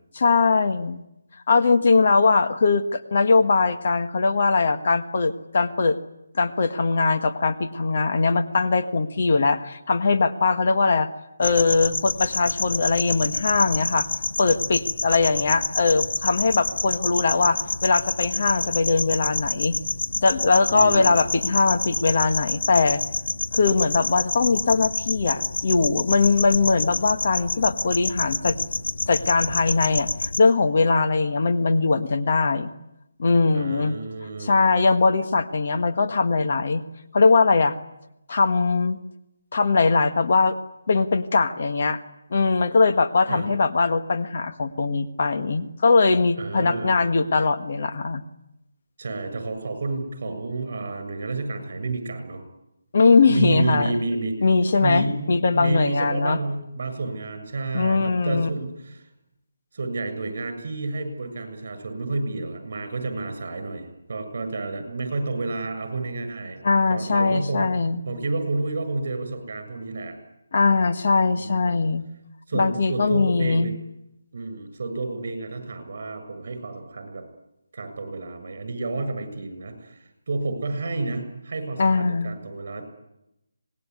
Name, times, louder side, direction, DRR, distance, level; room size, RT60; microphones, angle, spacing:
voice 1, 0.1-1.0 1.5-6.0 6.4-11.1 11.4-14.1 14.4-19.8 20.2-23.0 23.5-28.6 29.1-32.7 33.2-33.9 34.4-36.8 37.1-37.8 38.3-39.0 39.5-40.6 40.9-42.0 42.3-48.2 52.9-53.9 54.4-56.4 57.7-58.5 66.6-68.0 70.5-72.0 72.5-73.7 81.8-82.3, left 4 dB, 40° left, 8 dB, 1.5 m, -21 dB
sound 1, 11.4-30.4, left 3 dB, 65° left, 2.2 m, -28 dB
voice 2, 20.7-21.2 33.5-34.7 43.3-43.5 46.4-47.0 49.0-52.4 53.3-54.5 54.8-59.0 59.7-66.6 66.9-67.7 68.1-70.2 71.4-71.8 72.5-73.7 74.3-77.3 77.7-82.9, right 3 dB, 45° right, 9 dB, 7.4 m, -30 dB
26.0 x 20.0 x 9.8 m, 0.86 s
hypercardioid pair, 175°, 0 cm